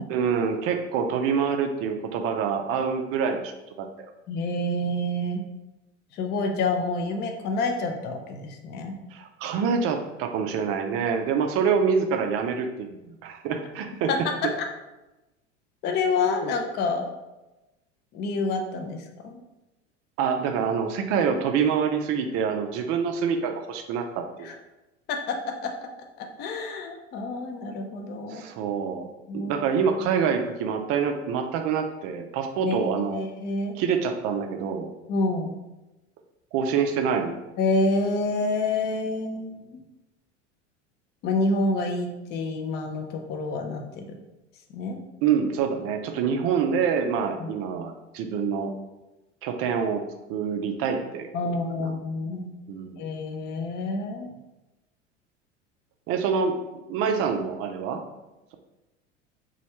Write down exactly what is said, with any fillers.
うん、結構飛び回るっていう言葉が合うぐらいの仕事だったよ。へえ、すごい。じゃあもう夢叶えちゃったわけですね。叶えちゃったかもしれないね。で、まあ、それを自らやめるっていう。それはなんか理由があったんですか？あ、だからあの、世界を飛び回りすぎて、あの、自分の住処が欲しくなったっていう。ああ、なるほど。そう。だから今海外行く気全くな全くなくて、パスポートをあの、切れちゃったんだけど、うん、更新してないの。へえー。まあ、日本がいいって今のところはなってるんですね。うん、そうだね。ちょっと日本で、まあ、今は自分の拠点を作りたいってことかな。うん、へえー。え、その、舞さんのあれは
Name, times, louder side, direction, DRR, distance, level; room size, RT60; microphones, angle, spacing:
voice 1, 0.1-3.5 3.8-4.1 9.1-14.1 20.2-24.5 28.3-29.1 29.3-33.2 33.7-34.9 36.5-37.4 45.2-48.7 49.4-50.0 50.3-51.3 51.8-51.9 52.7-53.1 56.1-58.0, right 6 dB, 40° right, 5 dB, 0.4 m, -26 dB
voice 2, 4.3-5.4 6.1-8.9 14.1-14.2 15.8-17.1 18.1-19.4 24.4-24.5 25.1-25.3 25.6-25.7 26.2-28.5 29.3-29.5 32.6-33.8 35.1-35.6 37.6-39.8 41.2-44.1 44.7-45.0 47.4-47.5 51.3-52.5 53.0-54.4, left 2 dB, 30° left, 4 dB, 0.4 m, -28 dB
3.0 x 2.3 x 2.9 m, 1.0 s
hypercardioid pair, 80°, 37 cm